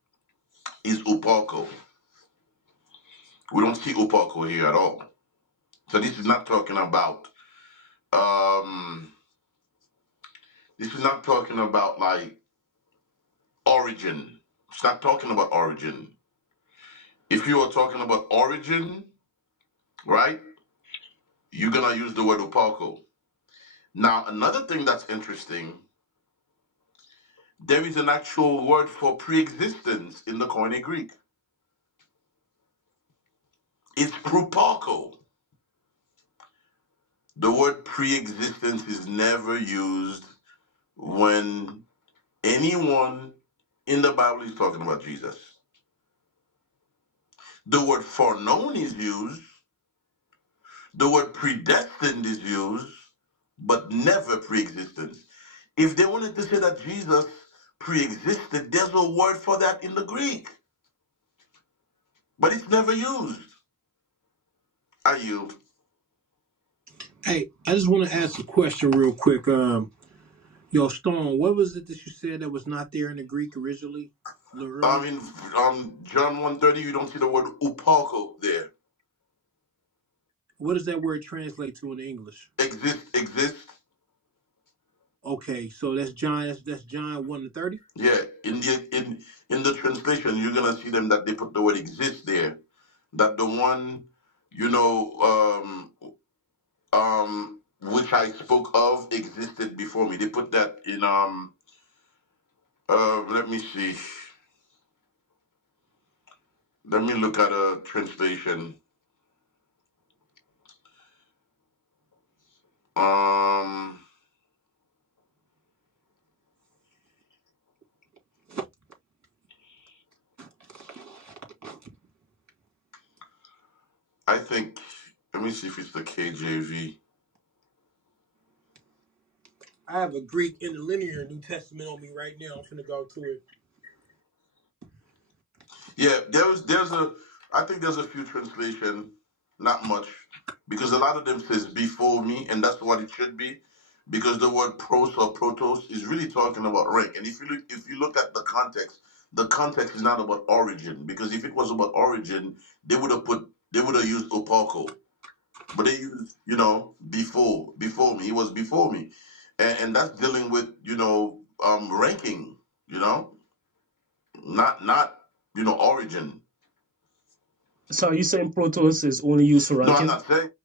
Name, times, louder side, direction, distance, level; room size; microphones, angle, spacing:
voice 1, 0.6-1.8 3.5-5.0 5.9-7.3 8.1-9.1 10.8-12.3 13.7-14.3 14.7-16.1 16.8-17.0 17.3-19.1 20.0-20.5 20.9-21.0 21.5-23.0 23.9-25.8 27.6-31.0 34.0-35.1 37.4-40.3 41.0-41.8 42.4-43.3 43.9-45.5 47.4-49.5 50.6-53.0 53.6-57.4 57.8-60.5 62.4-63.5 65.0-65.6 74.5-78.7 82.6-83.6 88.0-92.6 93.1-94.0 94.5-96.1 96.9-97.6 97.8-101.5 102.9-104.3 106.8-108.7 113.0-114.0 124.3-125.1 125.3-126.9 135.7-137.1 137.5-139.1 139.6-140.2 140.7-143.6 144.1-148.9 149.3-152.6 152.8-153.5 153.7-154.9 155.7-162.5 162.9-163.3 164.4-165.2 165.5-166.4 169.6-170.5, left 3 dB, 85° left, 1.5 m, -24 dB
voice 2, 67.0-69.9 70.5-74.1 74.5-75.0 80.6-82.5 85.2-87.8 118.5-118.6 120.4-121.3 121.6-121.8 129.9-133.4 155.5-155.8, right 6 dB, 60° right, 2.5 m, -27 dB
voice 3, 167.9-170.1, right 1 dB, 25° right, 1.1 m, -21 dB
5.4 x 2.1 x 3.9 m
wide cardioid pair, 45°, 31 cm